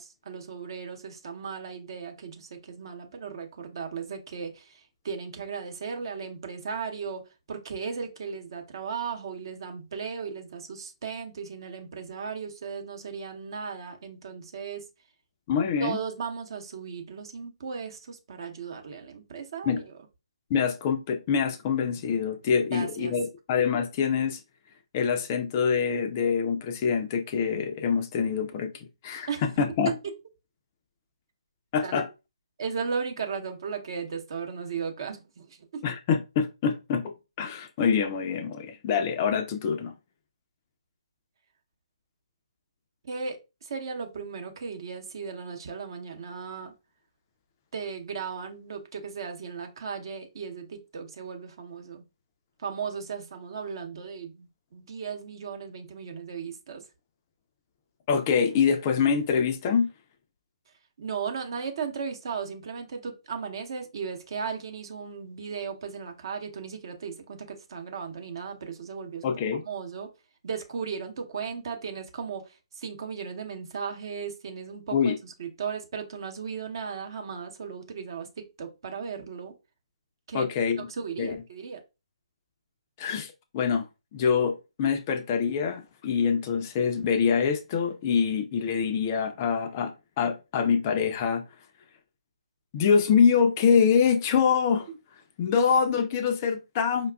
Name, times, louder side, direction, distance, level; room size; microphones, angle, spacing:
voice 1, 0.0-14.8 15.8-19.8 22.7-23.1 29.3-29.4 29.8-29.9 31.8-32.0 32.6-35.8 43.0-46.7 47.7-52.0 52.6-54.5 54.7-56.8 61.0-69.3 69.7-70.1 70.4-75.1 75.4-79.5 80.3-80.5 80.9-81.8, right 6 dB, 45° right, 0.7 m, -36 dB
voice 2, 15.5-16.0 19.7-19.8 20.5-24.4 24.9-29.9 31.7-32.1 35.8-39.9 58.1-59.9 69.2-69.6 74.9-75.2 80.3-80.8 81.2-81.4 83.0-91.4 92.7-97.1, left 6 dB, 25° left, 0.4 m, -25 dB
4.9 x 2.2 x 2.2 m
figure-of-eight pair, 145°, 3 cm